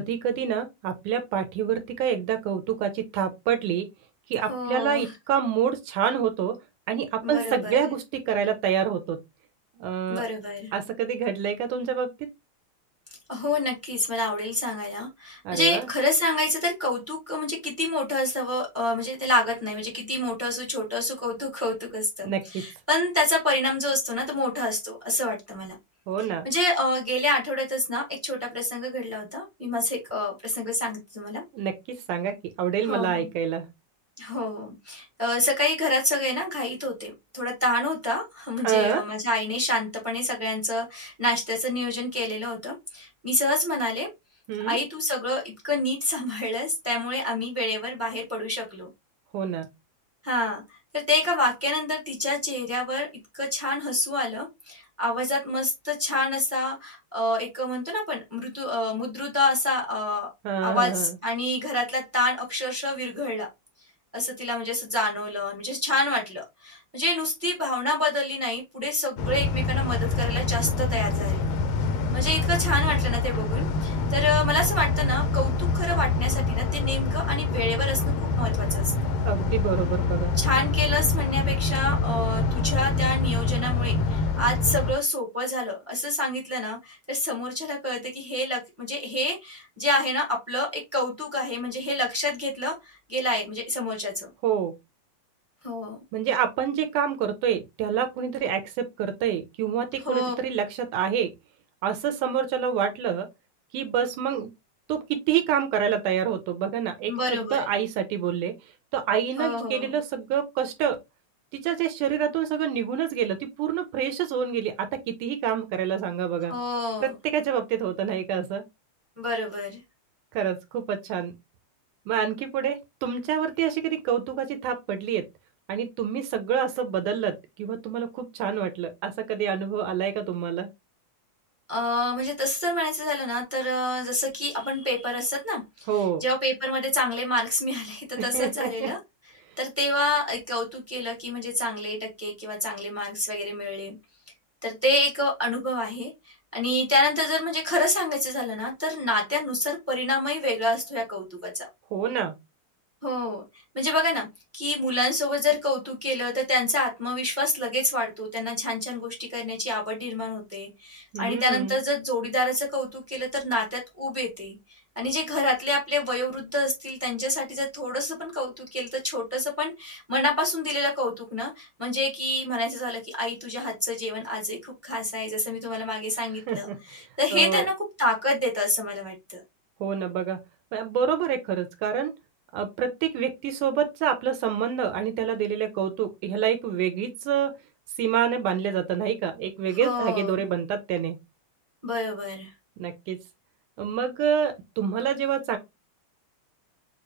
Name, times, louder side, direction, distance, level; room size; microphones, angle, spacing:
voice 1, 0.0-3.9 4.3-6.6 6.9-9.2 9.8-10.2 10.7-12.3 15.5-15.9 22.2-22.6 26.1-26.5 31.5-33.7 38.6-39.0 44.5-44.8 49.3-49.7 60.4-61.1 79.2-80.3 94.4-94.7 96.1-101.3 101.8-103.3 103.7-104.5 104.9-108.5 108.9-111.0 111.5-116.5 117.0-118.6 120.3-121.3 122.1-125.2 125.7-130.7 135.9-136.2 138.2-138.9 151.9-152.4 161.1-161.8 176.5-176.8 177.3-177.6 179.8-180.4 180.7-182.1 182.5-187.5 188.0-191.2 192.8-193.2 193.8-195.6, right 8 dB, 85° right, 2.2 m, -27 dB
voice 2, 4.5-5.1 7.2-7.8 10.1-10.7 13.3-25.7 26.4-31.4 32.8-33.3 34.2-44.1 44.6-48.9 50.2-50.6 50.9-53.1 53.3-60.3 60.6-63.5 64.1-71.4 72.1-78.0 78.4-78.9 80.3-94.3 95.6-96.0 100.0-100.3 107.1-107.7 109.4-110.0 116.5-117.1 119.2-119.8 131.7-135.9 136.2-139.0 139.6-143.9 144.6-151.7 153.0-153.4 153.7-154.3 154.5-177.7 178.0-179.4 189.8-190.4 191.8-192.5, left 1 dB, 15° right, 0.6 m, -27 dB
sound 1, 69.2-84.9, left 4 dB, 85° left, 2.2 m, -25 dB
6.6 x 2.3 x 3.0 m
omnidirectional pair, 3.6 m